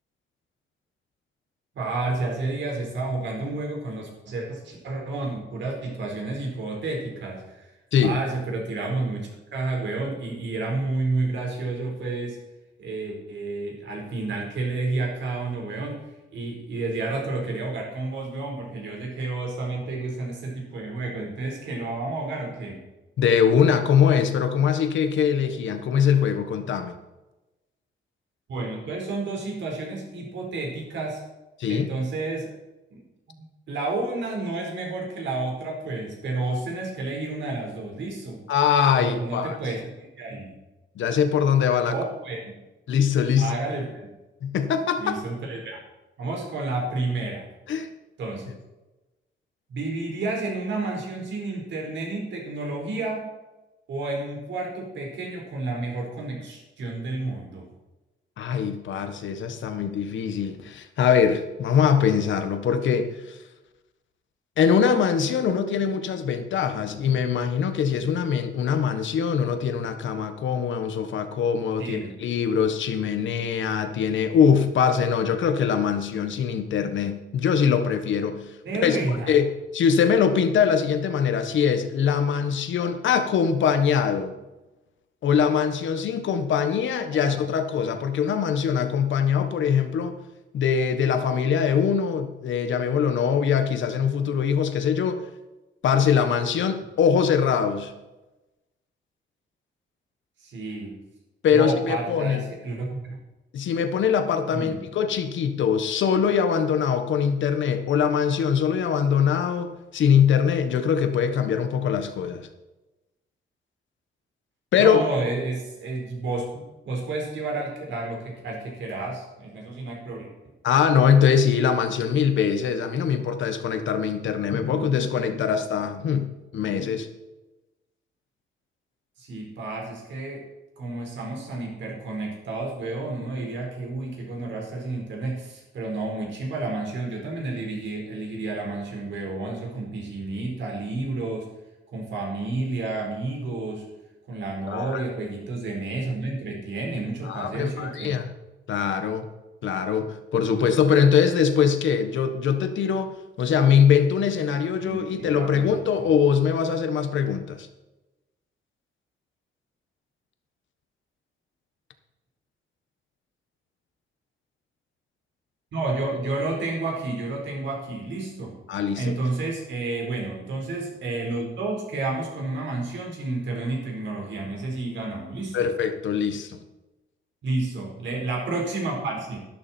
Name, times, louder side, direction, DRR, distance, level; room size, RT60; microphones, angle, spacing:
voice 1, 1.7-7.7 8.0-12.4 12.8-16.0 16.3-22.8 28.5-31.2 31.7-32.5 32.9-33.0 33.4-38.4 39.0-40.5 41.8-42.5 43.4-44.1 45.0-45.8 46.2-47.5 48.2-48.5 49.7-53.3 53.9-57.7 71.8-72.1 78.6-79.3 87.1-87.3 100.4-101.0 101.5-103.2 104.5-104.8 114.8-120.3 129.2-130.5 130.8-141.5 141.9-143.9 144.3-148.2 154.8-156.1 165.7-168.5 168.9-175.7 177.4-179.4, right 2 dB, 65° right, 0 dB, 4.5 m, -30 dB
voice 2, 23.2-27.0 31.6-31.9 38.5-39.6 41.0-42.0 42.9-43.5 44.4-45.2 47.7-47.9 58.4-63.4 64.6-78.4 78.8-79.0 79.3-84.3 85.2-90.2 90.5-95.2 95.8-97.9 101.4-102.4 103.5-112.5 114.7-115.0 120.6-126.3 126.5-127.1 144.7-145.0 147.2-148.3 148.7-149.2 149.6-153.1 153.4-157.7 168.7-169.1 175.5-176.6, left 7 dB, 70° left, 8 dB, 1.3 m, -22 dB
12.0 x 12.0 x 4.4 m, 1.0 s
wide cardioid pair, 165°, 20 cm